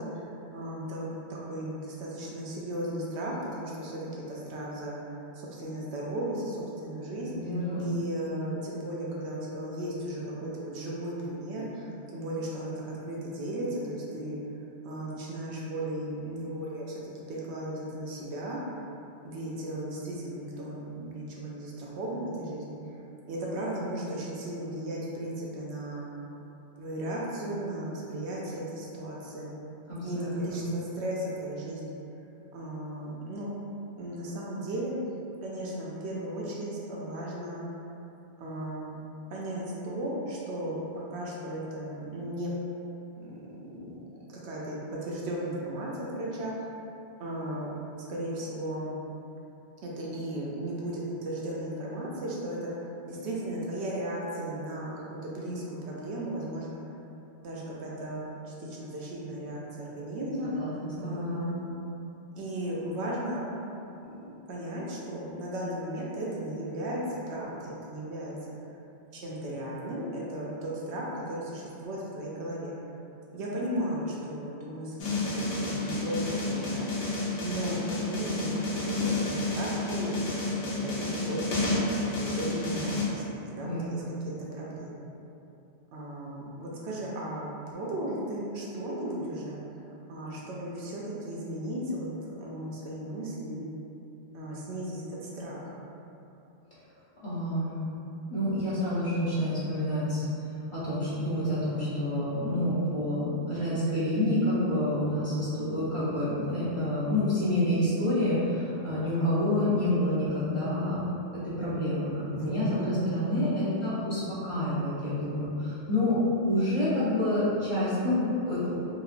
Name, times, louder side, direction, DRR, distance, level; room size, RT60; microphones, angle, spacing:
voice 1, 0.0-5.0 5.3-7.3 7.8-14.4 14.8-16.9 17.3-18.6 19.2-22.7 23.3-26.1 26.8-29.5 30.0-31.9 32.5-33.5 34.0-34.9 35.4-37.6 38.4-42.5 43.2-46.7 47.2-47.7 48.1-49.0 49.8-56.8 57.4-60.5 61.0-61.7 62.4-63.5 64.0-64.2 64.5-68.3 69.1-72.7 73.3-76.9 77.4-80.2 80.6-81.4 81.9-85.0 85.9-89.6 90.1-93.7 94.3-95.8 112.3-113.5, right 1 dB, 75° right, -5 dB, 0.8 m, -36 dB
voice 2, 7.3-7.8 29.9-30.6 60.6-61.4 83.6-84.1 97.2-97.8 98.3-100.2 100.7-111.0 111.6-116.2 116.5-118.8, left 1 dB, 30° left, -12 dB, 0.7 m, -28 dB
sound 1, 75.0-83.0, left 2 dB, 85° left, 1.0 m, -30 dB
3.0 x 2.7 x 2.4 m, 2.8 s
omnidirectional pair, 1.2 m